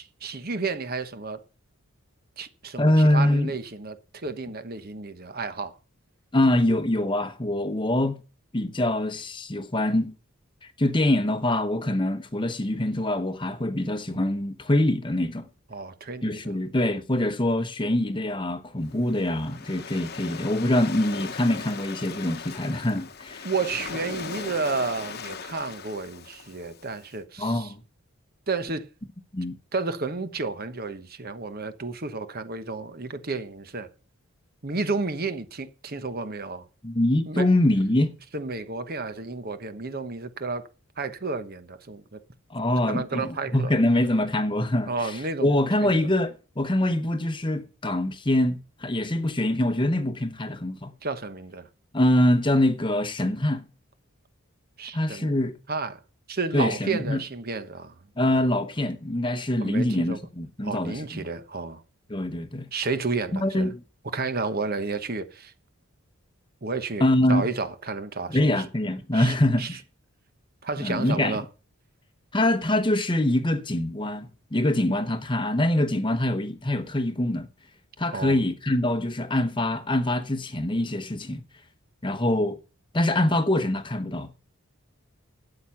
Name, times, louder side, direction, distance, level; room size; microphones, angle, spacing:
voice 1, 0.0-1.4 2.4-5.7 15.7-16.4 23.4-27.7 28.5-28.8 29.7-33.9 34.6-36.6 37.3-37.5 38.3-40.6 41.0-42.2 42.9-43.7 44.9-45.5 45.8-46.1 51.0-51.7 54.8-55.3 55.7-56.0 56.3-57.9 59.6-60.2 60.6-61.8 62.7-63.7 64.1-65.5 66.6-67.0 67.3-68.4 69.1-69.7 70.6-71.4 78.1-78.4, right 4 dB, 45° right, 1.1 m, -31 dB
voice 2, 2.8-3.5 6.3-8.2 8.5-10.1 10.6-15.4 16.2-23.5 27.4-27.8 29.3-29.6 36.8-38.1 42.5-50.9 51.9-53.6 54.9-55.5 56.5-57.2 58.2-61.2 62.1-62.7 63.3-63.8 67.0-67.5 68.3-69.8 70.8-71.4 72.3-77.5 78.0-81.4 82.0-82.6 82.9-84.3, left 1 dB, 20° left, 0.9 m, -24 dB
Waves surf, 18.8-27.1, left 5 dB, 45° left, 1.1 m, -39 dB
12.0 x 8.7 x 5.8 m
head